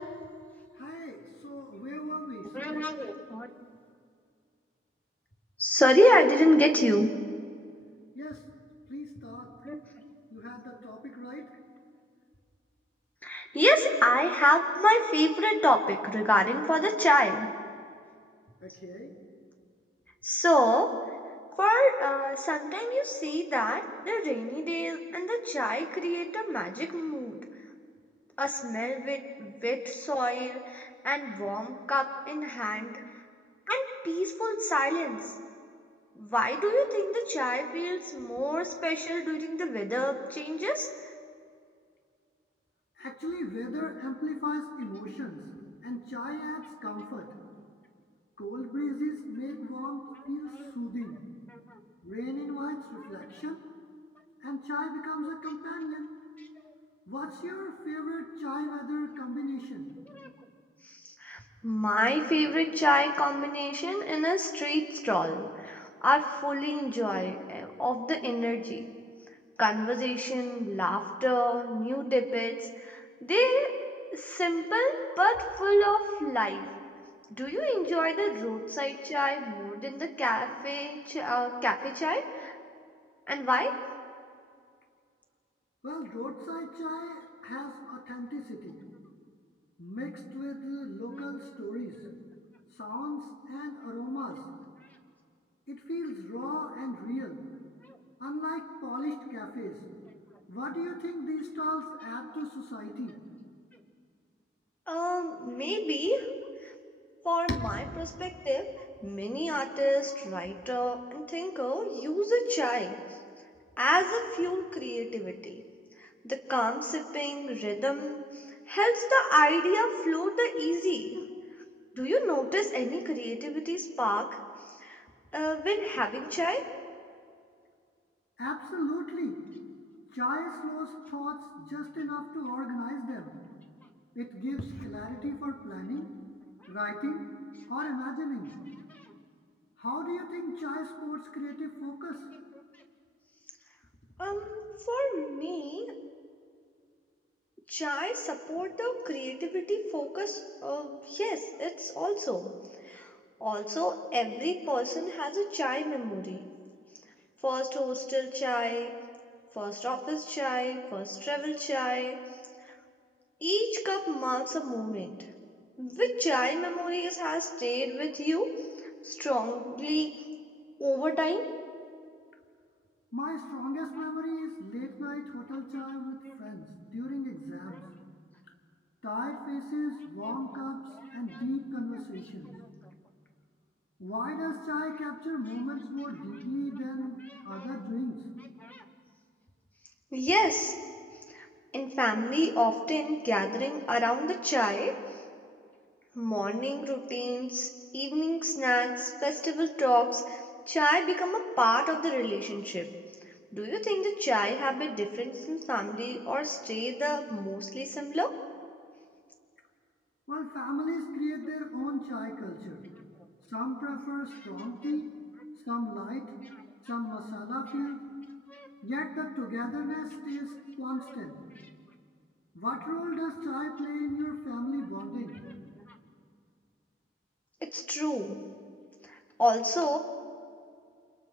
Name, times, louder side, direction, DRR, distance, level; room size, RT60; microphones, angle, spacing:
voice 1, 0.8-3.2 8.1-8.4 8.9-9.5 10.3-11.4 18.6-19.1 38.1-38.3 43.0-45.4 45.8-47.3 48.4-51.2 52.0-53.6 54.4-56.1 57.1-59.9 76.1-76.2 85.8-88.7 89.8-91.9 92.8-94.4 95.7-97.4 98.2-99.8 100.5-103.1 110.1-110.3 128.4-129.4 130.1-133.3 134.1-136.1 136.7-137.2 137.7-138.5 139.8-142.2 144.5-144.7 145.6-145.9 173.1-176.7 176.9-177.8 179.0-180.8 181.1-182.5 184.0-187.2 187.4-188.2 210.3-212.8 213.5-215.1 215.7-216.2 216.9-218.0 218.8-221.4 222.5-225.4, left 1 dB, 65° left, 2 dB, 3.1 m, -36 dB
voice 2, 2.5-3.5 5.6-7.1 9.6-9.8 13.2-17.5 20.2-20.9 21.6-27.4 28.4-33.0 33.7-35.2 36.2-40.9 51.7-51.8 53.3-53.4 60.1-60.3 61.1-68.9 69.6-72.5 72.8-73.7 74.1-76.6 77.3-82.6 83.3-83.7 104.9-106.3 107.2-108.7 109.0-113.0 113.8-115.6 116.2-118.2 118.7-121.1 122.0-124.3 124.8-125.0 125.3-126.6 144.2-144.6 144.9-145.9 147.7-152.5 152.9-153.1 153.4-156.4 157.4-158.9 159.6-162.2 163.4-165.1 165.8-168.5 169.0-170.1 170.8-171.4 177.7-177.8 187.3-187.7 188.6-188.8 190.1-190.7 191.3-191.5 191.7-194.9 196.2-200.4 200.7-202.9 203.5-208.3 218.5-218.7 227.7-228.4 229.4-230.0, equal, 10° left, 4 dB, 1.9 m, -28 dB
30.0 x 26.5 x 6.4 m, 2.2 s
head